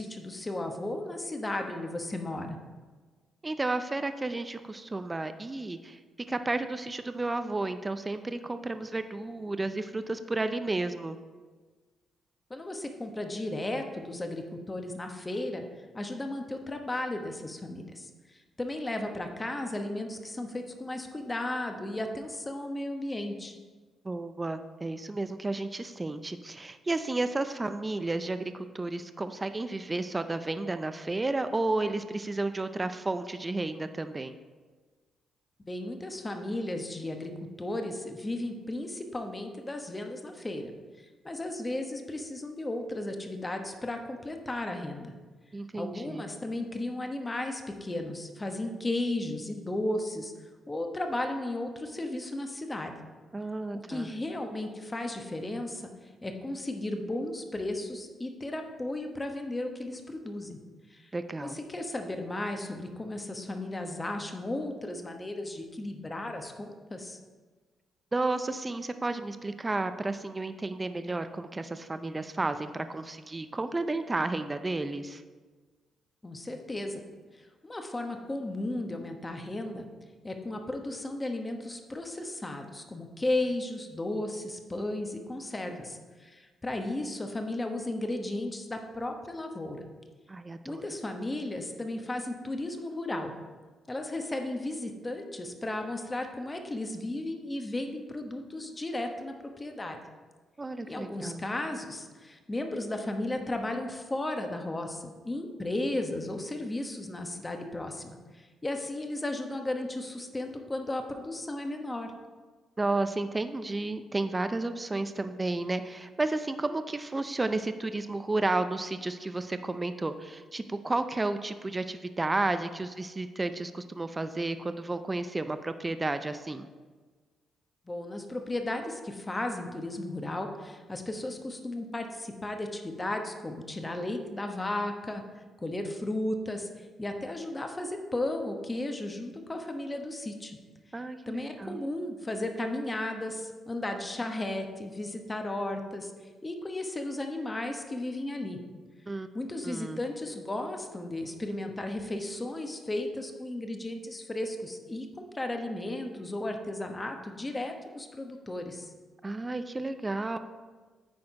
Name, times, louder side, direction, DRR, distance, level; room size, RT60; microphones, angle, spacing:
voice 1, 0.0-2.6 12.5-15.6 15.9-18.1 18.6-23.5 35.6-37.3 37.6-40.7 41.2-45.1 45.7-50.3 50.7-52.9 53.9-55.9 56.2-60.6 60.9-61.1 61.4-67.2 76.2-77.0 77.4-79.9 80.2-89.9 90.6-93.3 93.9-100.0 100.9-112.1 127.9-140.6 141.3-146.1 146.4-148.6 149.3-158.9, left 1 dB, 20° left, 4 dB, 1.0 m, -35 dB
voice 2, 3.4-6.0 6.3-11.2 24.0-34.3 45.5-46.2 53.3-54.1 61.1-61.6 68.1-75.2 90.3-90.8 100.6-101.4 112.8-126.7 140.9-141.8 149.1-149.3 149.6-150.0 159.2-160.4, right 2 dB, 20° right, 10 dB, 0.5 m, -32 dB
9.5 x 4.3 x 4.8 m, 1.4 s
cardioid pair, 80°, 0 cm